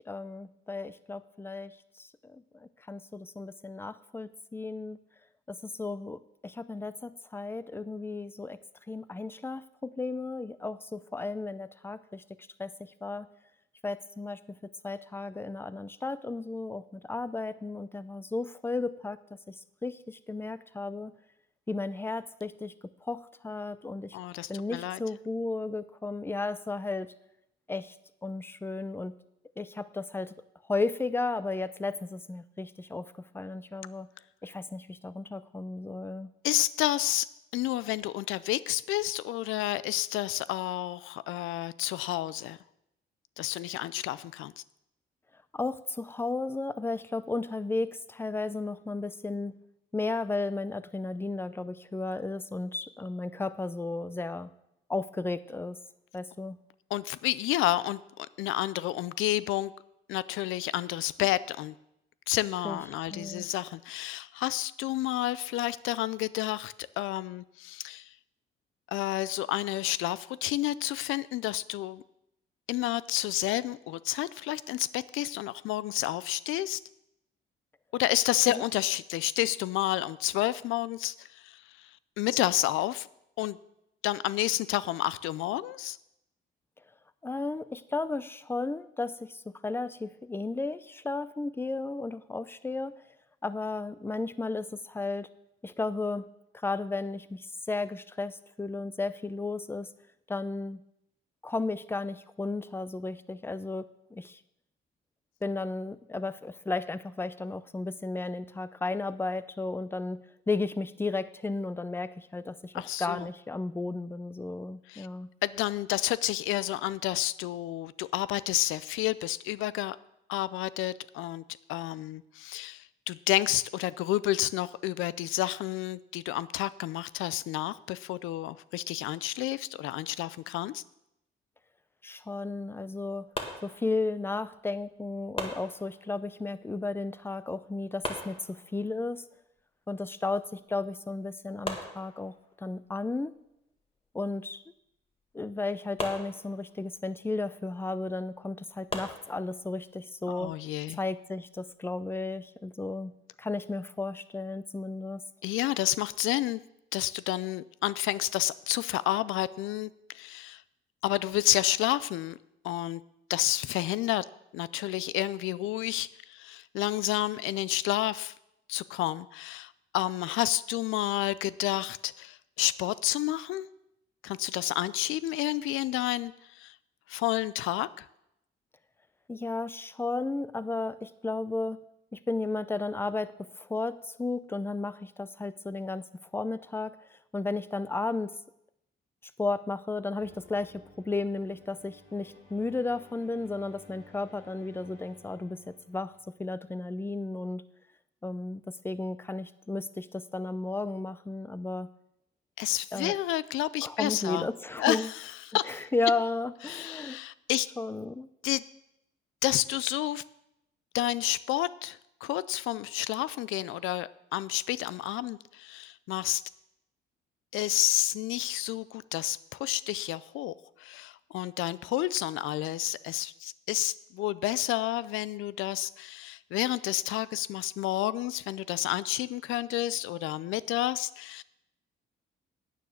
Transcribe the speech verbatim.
Ähm, weil ich glaube, vielleicht, äh, kannst du das so 'n bisschen nachvollziehen. Das ist so ich habe in letzter Zeit irgendwie so extrem Einschlafprobleme, j auch so vor allem, wenn der Tag richtig stressig war. Ich war jetzt zum Beispiel für zwei Tage in 'ner anderen Stadt und so, auch mit Arbeiten und der war so vollgepackt, dass ich so richtig gemerkt habe, wie mein Herz richtig gepocht hat und ich Oh, das bin tut mir nicht zur leid. Ruhe gekommen. Ja, es war halt echt unschön und ich habe das halt häufiger, aber jetzt letztens ist es mir richtig aufgefallen und ich war so ich weiß nicht, wie ich da runterkommen soll. Ist das nur, wenn du unterwegs bist oder ist das auch, äh, zu Hause, dass du nicht einschlafen kannst? Auch zu Hause, aber ich glaube unterwegs teilweise noch mal 'n bisschen mehr, weil mein Adrenalin da, glaube ich, höher ist und, ähm, mein Körper so sehr aufgeregt ist, weißt du? Und f ja, und und 'ne andere Umgebung, natürlich anderes Bett und Zimmer und all diese Richtig. Sachen. Hast du mal vielleicht daran gedacht, ähm äh, so eine Schlafroutine zu finden, dass du immer zur selben Uhrzeit vielleicht ins Bett gehst und auch morgens aufstehst? Oder ist das sehr Ja. unterschiedlich? Stehst du mal um zwölf morgens mittags auf und dann am nächsten Tag um acht Uhr morgens? Ähm, ich glaube schon, dass ich so relativ ähnlich schlafen gehe und auch aufstehe, aber manchmal ist es halt ich glaube, grade wenn ich mich sehr gestresst fühle und sehr viel los ist, dann komme ich gar nicht runter so richtig. Also, ich bin dann aber v vielleicht einfach, weil ich dann auch so 'n bisschen mehr in den Tag reinarbeite und dann lege ich mich direkt hin und dann merke ich halt, dass ich Ach auch gar so. nicht am Boden bin so, ja. Äh, dann das hört sich eher so an, dass du du arbeitest sehr viel, bist übergearbeitet und, ähm, du denkst oder grübelst noch über die Sachen, die du am Tag gemacht hast, nach, bevor du auch richtig einschläfst oder einschlafen kannst? Schon, also, so viel nachdenken und auch so ich glaube, ich merke über den Tag auch nie, dass es mir zu viel ist und das staut sich, glaube ich, so 'n bisschen am Tag auch dann an und, äh, weil ich halt da nicht so 'n richtiges Ventil dafür habe, dann kommt das halt nachts alles so richtig Oh so je. zeigt sich das, glaube ich. Also, kann ich mir vorstellen zumindest. Ja, das macht Sinn, dass du dann anfängst, das zu verarbeiten, aber du willst ja schlafen und das verhindert natürlich irgendwie ruhig langsam in den Schlaf zu kommen. Ähm, hast du mal gedacht, Sport zu machen? Kannst du das einschieben irgendwie in deinen vollen Tag? Ja, schon, aber ich glaube, ich bin jemand, der dann Arbeit bevorzugt und dann mache ich das halt so den ganzen Vormittag und wenn ich dann abends Sport mache, dann habe ich das gleiche Problem, nämlich dass ich nicht müde davon bin, sondern dass mein Körper dann wieder so denkt, so: „Ah, du bist jetzt wach, so viel Adrenalin“ und, ähm, deswegen kann ich müsste ich das dann am Morgen machen, aber, Es äh, wäre, glaube ich, kommt nie besser. dazu. Ja, Ich schon. d dass du so deinen Sport kurz vorm Schlafengehen oder am spät am Abend machst, ist nicht so gut. Das pusht dich ja hoch und dein Puls und alles. Es ist wohl besser, wenn du das während des Tages machst morgens, wenn du das einschieben könntest oder mittags.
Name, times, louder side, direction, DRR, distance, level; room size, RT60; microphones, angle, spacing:
voice 1, 0.1-1.7 2.0-5.0 5.5-8.6 8.9-12.2 12.6-13.3 13.8-14.4 14.8-19.2 19.5-21.1 21.7-22.7 23.0-24.2 24.5-27.1 27.7-28.0 28.2-29.1 29.6-30.3 30.7-34.1 34.4-36.3 45.5-49.6 49.9-54.5 54.9-55.8 56.1-56.6 62.6-62.8 63.1-63.5 78.5-78.6 87.2-93.0 93.4-95.3 95.6-96.3 96.6-99.9 100.3-100.8 101.4-104.4 105.4-110.2 110.5-115.3 132.0-133.3 133.6-139.2 139.9-143.3 144.1-144.6 145.3-150.5 151.0-155.2 179.3-181.8 182.1-186.1 186.3-187.0 187.3-188.3 189.4-196.1 196.4-197.6 198.2-201.9 202.9-203.1 203.8-205.1 205.6-207.2 207.8-208.3, left 3 dB, 10° left, 15 dB, 0.5 m, -34 dB
voice 2, 24.1-25.0 36.4-37.3 37.5-42.6 43.4-44.5 56.9-58.0 58.4-59.7 60.1-61.7 62.3-68.1 68.9-72.0 72.7-76.8 77.9-81.6 82.2-83.1 83.4-83.6 84.0-86.0 112.7-113.3 114.9-115.1 115.4-120.0 120.3-121.4 121.7-130.8 150.3-151.0 155.4-156.6 156.9-160.6 161.0-162.4 162.6-163.0 163.3-164.2 164.5-168.3 168.7-173.7 174.2-176.7 177.1-178.1 202.6-204.5 204.8-205.8 206.7-207.7 208.4-208.6 209.4-210.2 210.9-216.4 217.5-220.5 220.8-231.4, left 15 dB, 90° left, 19 dB, 0.4 m, -30 dB
sound 1, 133.4-134.4 135.4-136.4 138.0-139.0 140.7-140.8 141.1-141.2 141.7-142.7 146.0-147.0 148.9-149.8, left 2 dB, 30° left, 1.9 m, -39 dB
sound 2, 190.2-196.6, left 3 dB, 70° left, 6.0 m, -56 dB
9.8 x 9.3 x 6.4 m, 0.83 s
cardioid pair, 90°, 20 cm